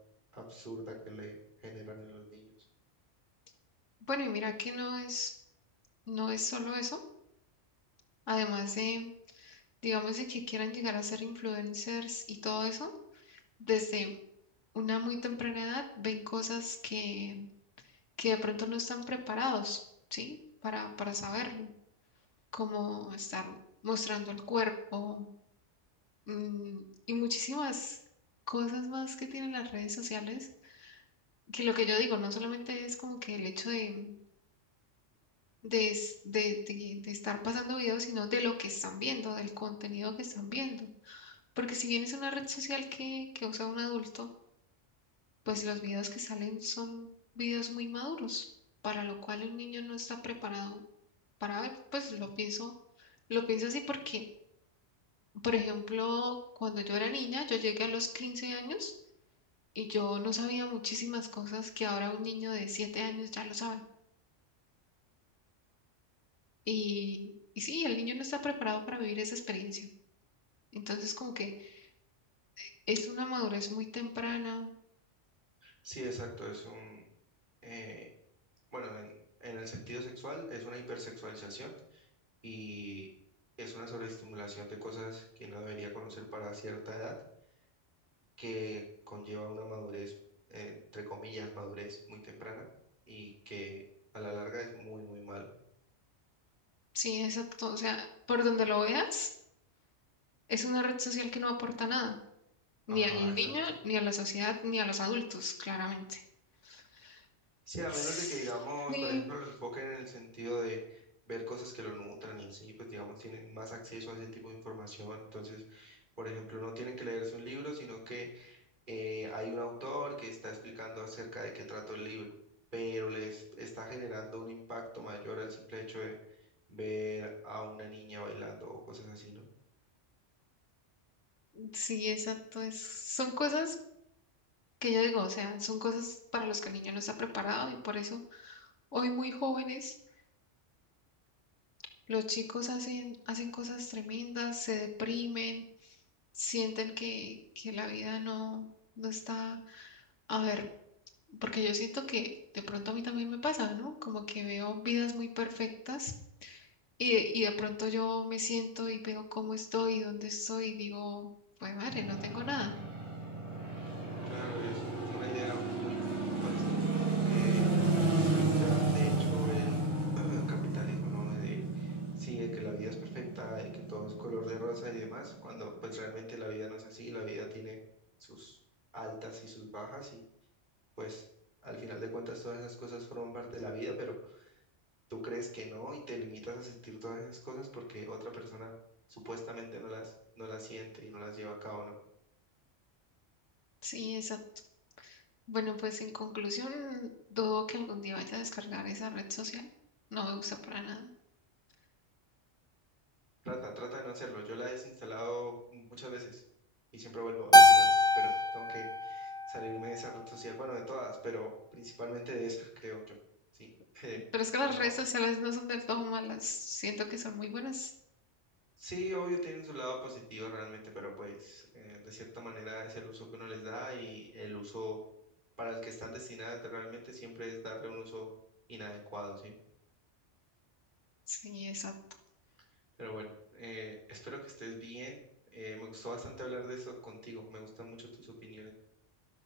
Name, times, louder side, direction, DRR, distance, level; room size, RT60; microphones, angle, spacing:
voice 1, 0.3-2.5 75.6-77.1 77.6-78.1 78.7-79.1 79.4-82.1 82.4-83.1 83.6-87.1 88.4-90.1 90.5-92.7 93.1-93.8 94.1-95.5 102.9-103.8 107.7-122.3 122.7-126.2 126.7-129.5 164.2-166.0 166.4-166.7 167.2-168.0 168.3-169.9 170.2-177.8 178.2-178.6 178.9-180.2 181.0-181.2 181.6-184.5 185.1-188.7 189.1-191.9 203.4-206.4 206.9-207.9 208.1-213.2 213.6-213.7 213.9-214.2 214.6-214.9 218.8-225.0 225.6-228.3 228.7-229.5 233.0-235.2 235.5-238.7, equal, 40° right, -1 dB, 4.3 m, -42 dB
voice 2, 4.1-5.3 6.1-7.0 8.3-12.9 13.3-14.2 14.7-17.5 18.2-19.8 20.1-21.7 22.5-23.6 23.8-25.3 26.3-28.0 28.5-31.0 31.5-34.1 35.6-44.3 45.5-47.1 47.4-48.4 48.8-50.8 51.4-52.7 53.0-54.2 55.4-58.9 59.8-63.8 66.7-69.9 70.7-71.9 72.6-74.7 96.9-99.3 100.5-102.2 102.9-106.2 106.6-107.2 107.9-108.5 108.9-109.3 131.6-133.8 134.8-140.0 142.1-145.6 146.4-148.7 149.0-150.0 150.3-150.6 151.3-152.3 152.5-156.1 156.4-156.7 157.0-161.3 161.6-162.8 193.8-194.4 195.0-195.2 195.5-199.7 200.1-201.1 214.3-217.9 231.3-231.9, left 5 dB, 80° left, 5 dB, 2.0 m, -35 dB
sound 1, 161.9-176.1, right 3 dB, 25° right, 7.3 m, -33 dB
Keyboard (musical), 207.5-210.0, left 1 dB, 5° left, 0.8 m, -24 dB
12.5 x 12.0 x 5.8 m, 0.75 s
omnidirectional pair, 1.2 m